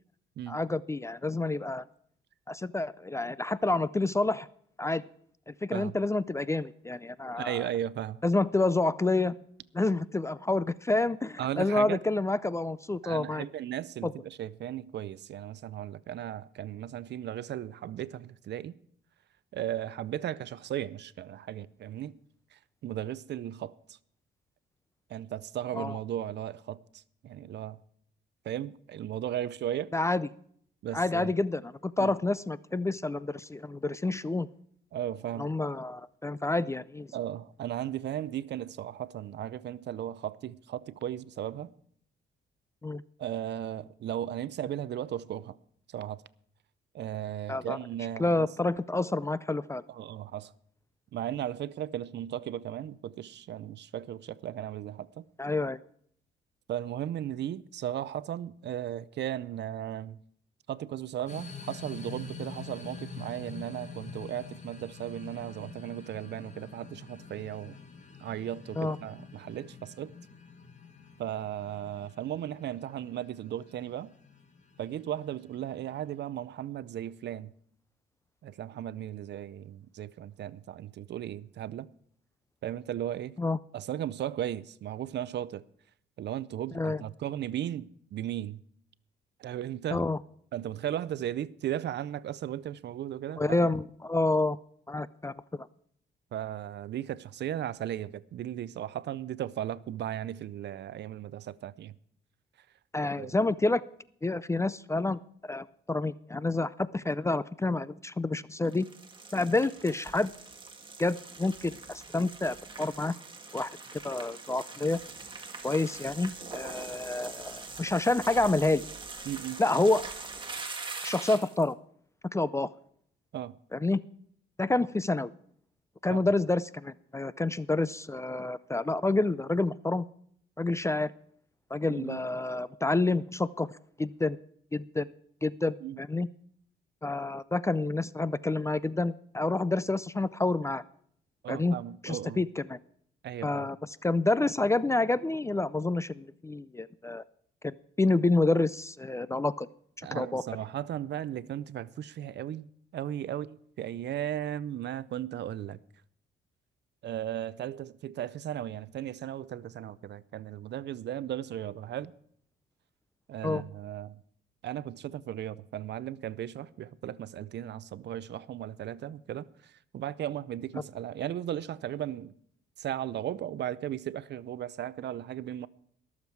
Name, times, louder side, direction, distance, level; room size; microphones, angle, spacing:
voice 1, 0.5-1.8 2.5-4.5 4.8-5.0 5.5-7.6 8.2-9.3 9.7-13.4 14.0-14.1 25.7-26.0 29.9-30.3 30.9-34.5 35.4-37.1 42.8-43.0 47.5-47.8 48.2-49.8 55.4-55.8 68.8-69.0 83.4-83.6 86.7-87.0 89.9-90.2 93.4-94.6 94.9-95.7 102.9-103.8 104.2-105.2 105.5-108.9 109.3-110.3 111.0-113.1 113.5-113.7 114.0-115.0 115.6-118.8 119.6-120.1 121.0-121.8 122.3-122.7 123.7-124.0 124.6-125.3 126.0-130.1 130.6-131.1 131.7-133.7 134.0-134.4 134.7-135.1 135.4-136.3 137.0-140.8 141.5-141.8 142.0-142.8 143.4-143.8 144.0-147.2 147.6-149.7 150.0-150.4 163.4-163.6, left 2 dB, 15° left, 0.4 m, -28 dB
voice 2, 7.4-8.2 11.4-12.0 13.0-18.8 19.5-22.1 22.5-23.7 25.1-27.8 28.4-29.9 30.8-31.3 32.0-32.1 34.9-35.5 37.1-41.7 43.2-45.6 45.9-46.2 46.9-48.5 49.9-50.5 51.1-55.3 56.7-60.2 60.7-67.8 68.2-70.1 71.2-74.1 74.8-77.5 78.4-81.9 82.6-83.3 83.7-85.6 86.2-88.6 89.4-90.0 90.5-93.7 96.3-101.9 103.2-103.3 119.3-119.6 123.3-123.6 126.1-126.3 131.9-132.2 135.8-136.0 141.4-142.4 143.2-143.7 150.0-152.7 152.9-155.8 157.0-162.1 163.3-164.2 164.6-172.3 172.8-175.7, right 11 dB, 60° right, 0.6 m, -36 dB
sound 1, 61.3-76.3, left 4 dB, 35° left, 1.6 m, -47 dB
sound 2, 108.6-121.6, right 3 dB, 25° right, 1.9 m, -43 dB
21.5 x 7.3 x 4.6 m
cardioid pair, 90°, 20 cm